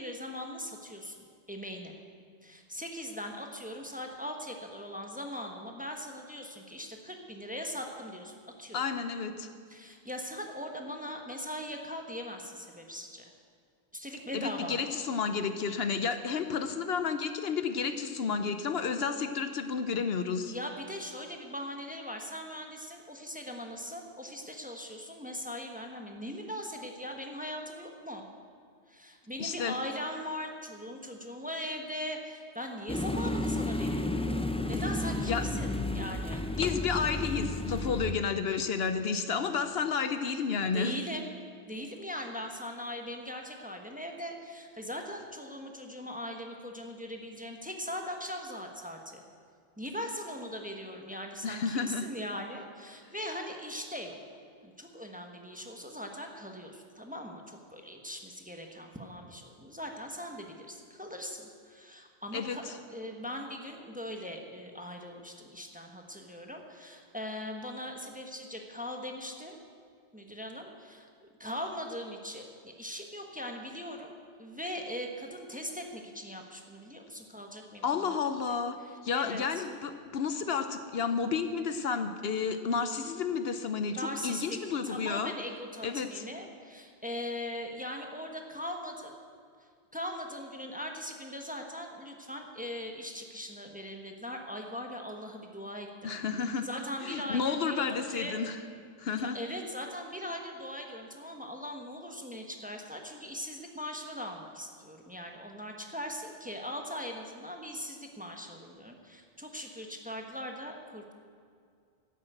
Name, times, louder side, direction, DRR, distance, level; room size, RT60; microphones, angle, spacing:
voice 1, 0.0-2.0 2.4-8.3 8.6-8.8 9.7-13.3 13.9-14.8 20.5-28.3 28.9-34.2 34.6-36.4 40.7-41.3 41.7-49.2 49.8-54.2 54.6-62.6 62.9-69.6 70.1-78.1 79.1-79.6 83.9-89.2 89.9-96.2 96.6-98.4 99.1-111.1, left 1 dB, 10° right, 2 dB, 1.2 m, -40 dB
voice 2, 8.7-9.5 14.3-20.5 29.4-29.8 35.3-35.5 36.6-41.0 51.4-52.1 62.3-62.7 77.8-78.8 79.0-85.3 85.8-86.2 96.0-96.7 97.0-98.6 99.0-99.4, left 6 dB, 70° left, 9 dB, 0.9 m, -31 dB
sound 1, 32.9-38.1, left 1 dB, 10° left, 0.3 m, -32 dB
11.5 x 9.8 x 8.0 m, 2.2 s
omnidirectional pair, 1.1 m